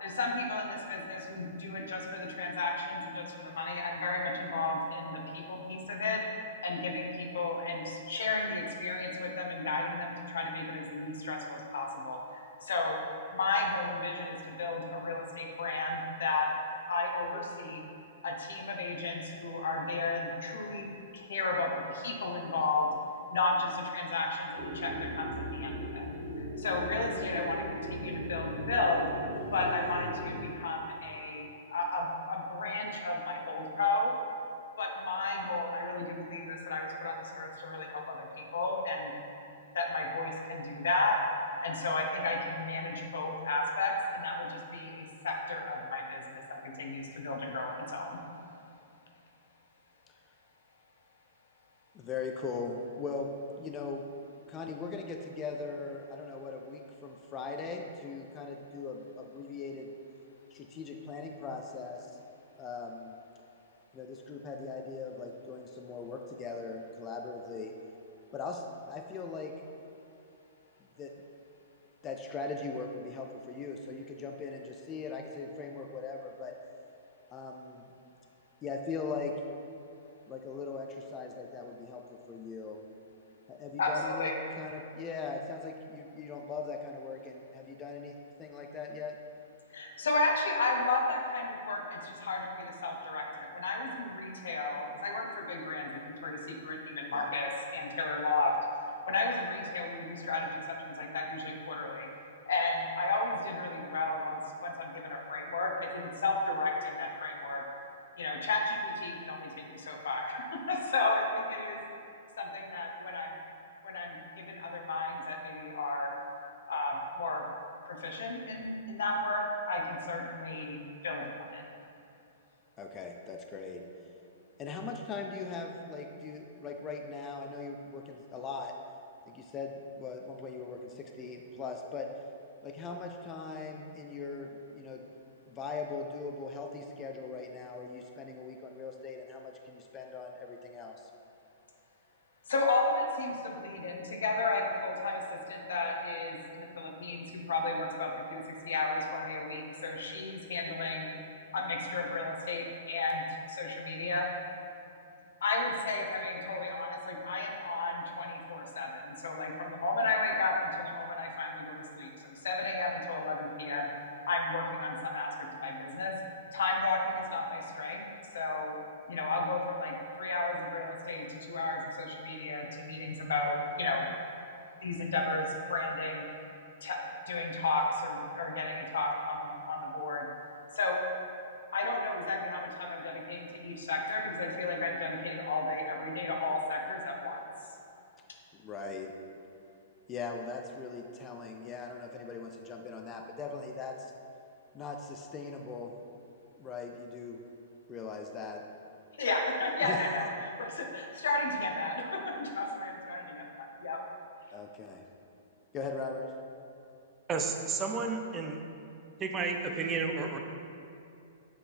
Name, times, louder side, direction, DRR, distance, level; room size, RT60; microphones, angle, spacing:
voice 1, 0.0-6.2 6.6-13.0 13.3-16.5 16.9-17.8 18.2-22.9 23.3-26.1 26.6-29.1 29.5-34.1 34.8-39.1 39.7-41.2 41.6-48.2 83.8-84.3 89.7-98.5 99.1-102.1 102.5-107.6 108.2-111.8 112.4-113.4 113.8-116.1 116.7-117.4 117.8-121.6 142.5-151.1 151.5-154.3 155.4-163.9 164.3-166.1 166.5-168.0 168.3-168.7 169.1-174.1 174.8-176.2 176.8-180.3 180.7-181.0 181.7-187.4 199.2-204.0, left 3 dB, 75° left, 1 dB, 0.8 m, -33 dB
sound 1, 24.6-30.5, equal, 60° right, 1.2 m, -38 dB
voice 2, 51.9-53.3 53.6-54.1 54.5-59.9 60.5-62.1 62.6-63.1 63.9-67.7 68.3-69.5 71.0-71.1 72.0-76.5 77.3-77.8 78.6-79.4 80.3-82.8 83.5-89.2 97.1-97.3 122.8-123.8 124.6-128.7 129.3-132.1 132.6-135.1 135.5-141.1 188.5-189.1 190.1-194.1 194.7-195.9 196.6-197.4 197.9-198.6 199.8-200.0 204.5-205.0 205.7-206.3, left 4 dB, 25° left, 3 dB, 0.5 m, -40 dB
voice 3, 207.3-208.6 209.2-210.4, right 4 dB, 25° right, 3 dB, 0.5 m, -32 dB
7.4 x 4.3 x 3.4 m, 2.6 s
hypercardioid pair, 115°, 0 cm